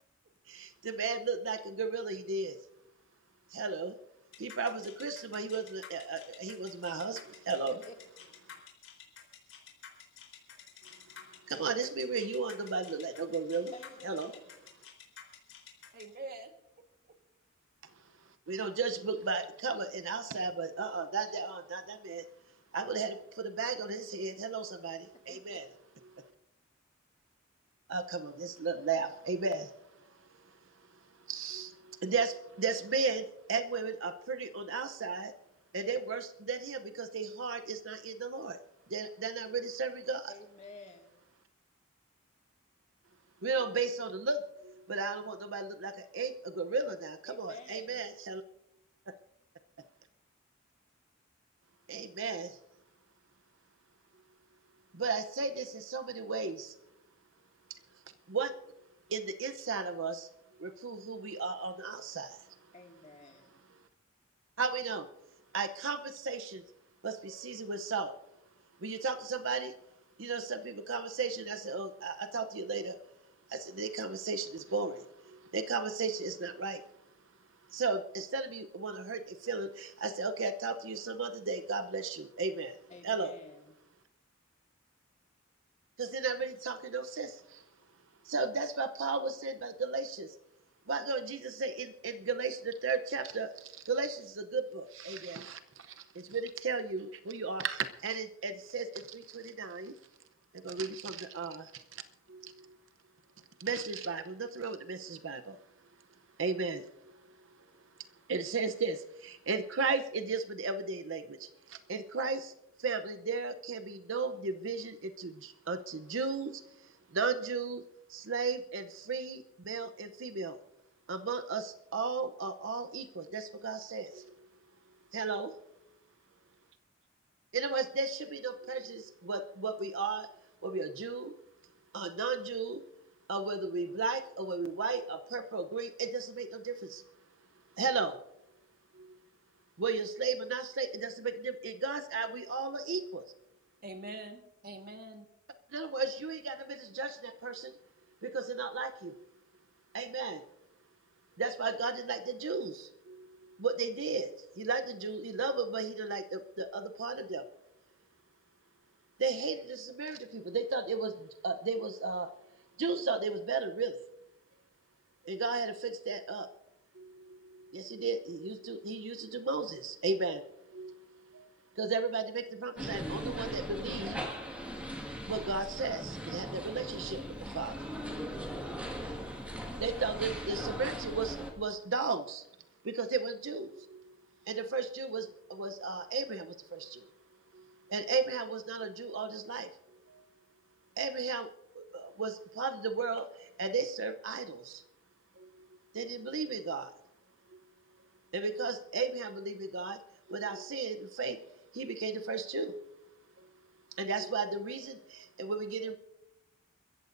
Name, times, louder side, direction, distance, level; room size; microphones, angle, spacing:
voice 1, 0.8-2.5 3.6-3.9 4.4-7.2 7.5-7.8 11.6-13.7 14.0-14.3 18.5-22.2 22.7-25.0 25.3-25.6 27.9-29.6 31.3-31.7 32.0-32.3 32.6-33.2 33.5-35.3 35.7-38.6 38.9-40.2 43.4-44.4 44.9-46.3 46.6-48.4 51.9-52.5 55.0-56.5 58.3-58.5 59.1-60.2 60.6-62.3 64.6-65.0 65.5-66.0 66.3-66.5 67.0-67.1 67.4-68.1 68.8-69.7 70.2-72.9 73.8-74.5 74.7-74.9 75.5-76.8 77.7-79.2 79.5-79.7 80.0-82.7 83.0-83.3 86.0-87.3 88.3-90.3 90.9-93.5 93.9-95.5 96.3-97.8 98.0-98.9 99.1-99.9 100.6-101.6 103.6-105.0 105.2-105.4 106.4-106.8 108.3-109.0 109.5-111.2 111.9-112.4 112.8-115.3 115.7-116.5 117.2-117.8 118.3-119.4 119.7-120.5 121.1-121.6 121.9-124.1 125.1-125.5 127.5-129.0 129.3-130.2 130.6-131.3 131.9-132.8 133.3-136.7 137.8-138.1 139.8-143.2 145.7-146.5 147.0-147.1 147.4-147.5 148.3-149.1 149.9-150.4 151.4-152.7 153.6-154.3 154.6-157.4 159.2-161.1 161.4-162.3 162.8-163.9 165.3-166.5 167.7-170.4 170.8-170.9 171.8-174.2 175.3-177.2 177.5-177.7 179.8-182.4 182.9-183.7 184.5-185.2 185.6-186.5 186.7-186.8 187.9-189.7 191.0-191.5 191.8-193.2 193.6-194.6 196.0-196.9 198.3-200.0 200.3-201.4 201.8-202.7 204.0-204.9 205.4-206.0, right 4 dB, 70° right, 0.8 m, -34 dB
sound 1, 4.3-16.0, left 8 dB, 75° left, 4.1 m, -51 dB
voice 2, 7.7-8.0 13.7-14.4 25.3-25.6 40.3-41.1 47.3-48.0 62.7-63.6 82.9-83.8, left 2 dB, 35° left, 2.0 m, -50 dB
voice 3, 15.9-16.5 143.8-145.3, right 2 dB, 45° right, 1.5 m, -44 dB
sound 2, 172.8-181.5, equal, 5° right, 1.8 m, -40 dB
29.0 x 14.5 x 2.6 m
head